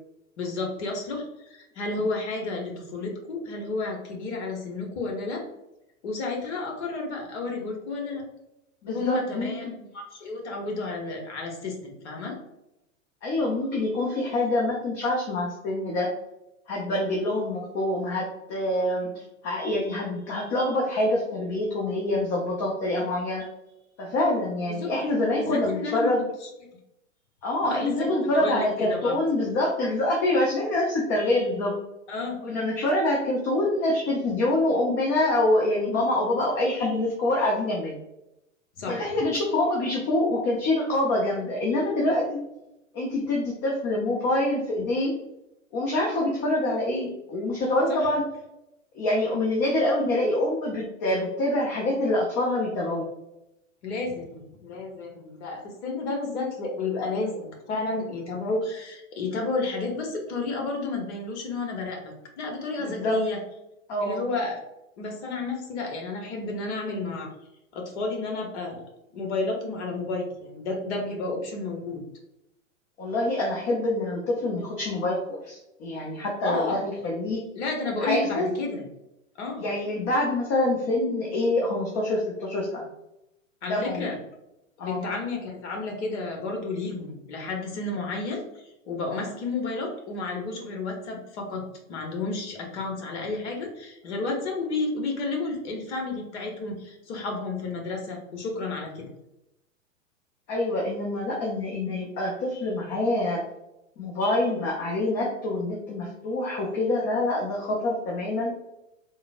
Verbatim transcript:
بالضبط، يصلُح هل هو حاجة لطفولتكم، هل هو كبير على سِنّكم والّا لأ، وساعتها أقرّر بقى أورّيه لكم والّا لأ، وهُم بالضبط، تمام ممكن وما أعرفش إيه واتعوّدوا على ال على السيستم فاهمة؟ أيوه، ممكن يكون في حاجة ما تنفعش مع السِن ده، هتبرجل لهم مخهم، هت ه يعني هت هتلخبط حاجة في تربيتهم هي مضبّطاها بطريقة معيّنة، ففعلًا يعني بالضبط، إحنا زمان بالذات كُنّا إن أنا ما بنتفرّج كنتش كده، آه، آه إحنا زمان بالذات كُنّا كنت بنتفرّج باقول على لِك كده برضه. الكرتون بالضبط، بالض أيوه عشان إحنا نفس التربية بالضبط، آه. كُنّا بنتفرّج على الكرتون في التلفزيون وأمنا أو يعني ماما أو بابا أو أي حد من الناس الكبار قاعدين جنبنا، صح. فإحنا بنشوف وهُم بيشوفوه وكان في رقابة جامدة، إنّما دلوقتي أنتِ بتدّي الطفل موبايل في إيديه ومش عارفة هو بيتفرّج على إيه، ومش هتقعدي صح. طبعًا يعني من النادر أوي إني ألاقي أم بت بتتابع الحاجات اللي أطفالها بيتابعوها. لازم، لازم، ده في السن ده بالذات ل بيبقى لازم فعلًا يتابعوا يتابعوا الحاجات بس بطريقة برضه ما تبينلوش اللي هو أنا باراقبك، لأ بطريقة بالضبط، ذكية، اللي آه، هو بس أنا عن نفسي لأ، يعني أنا أحب إن أنا أعمل مع أطفالي إن أنا أبقى موبايلاتهم على موبايلي، يعني ده ده بيبقى option موجود. والله أنا أحب إن الطفل ما ياخدش موبايل خالص، يعني حتى لو ده آه، هيخلّيه لأ ده أنا باقول لِك بعد حافز كده، آه، يعني من بعد مثلًا سِن إيه خمستاشر، ستاشر سَنة، على ده فكرة ممكن، بنت آه، عمي كانت عاملة كده برضه ليهم لحد سن معين، وبقوا ماسكين موبايلات وما عليهوش غير واتساب فقط، ما عندهمش accounts على أي حاجة غير واتساب وبي وبيكلموا ال الfamily بتاعتهم، صحابهم في المدرسة وشكرًا على كده. أيوه، إنما لأ، إن إن يبقى الطفل معاه موبايل م عليه نت والنت مفتوح وكده، لا، لأ، ده خطر تمامًا،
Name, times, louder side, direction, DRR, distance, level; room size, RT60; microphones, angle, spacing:
voice 1, 0.4-5.4 6.0-8.2 8.9-12.3 24.7-24.9 25.4-26.1 26.4-26.5 27.6-27.9 28.2-29.1 32.1-32.4 38.8-39.0 47.9-48.1 53.8-63.4 64.0-64.6 65.0-67.3 67.7-68.8 69.1-72.0 76.4-76.8 77.5-78.8 79.4-79.6 83.6-84.2 84.8-91.6 91.9-99.1, left 3 dB, 55° left, 1 dB, 1.0 m, -31 dB
voice 2, 8.8-9.7 13.2-16.1 16.7-23.4 24.0-26.2 27.4-31.7 32.4-38.0 38.9-42.4 42.9-45.1 45.7-48.2 48.9-53.1 62.8-63.2 63.9-64.2 73.0-77.4 78.0-78.5 79.6-82.9 83.6-84.0 84.8-85.1 89.1-89.3 100.5-103.4 104.0-108.5, left 1 dB, 30° left, -3 dB, 0.6 m, -26 dB
3.7 x 2.1 x 2.5 m, 0.87 s
figure-of-eight pair, 105°, 39 cm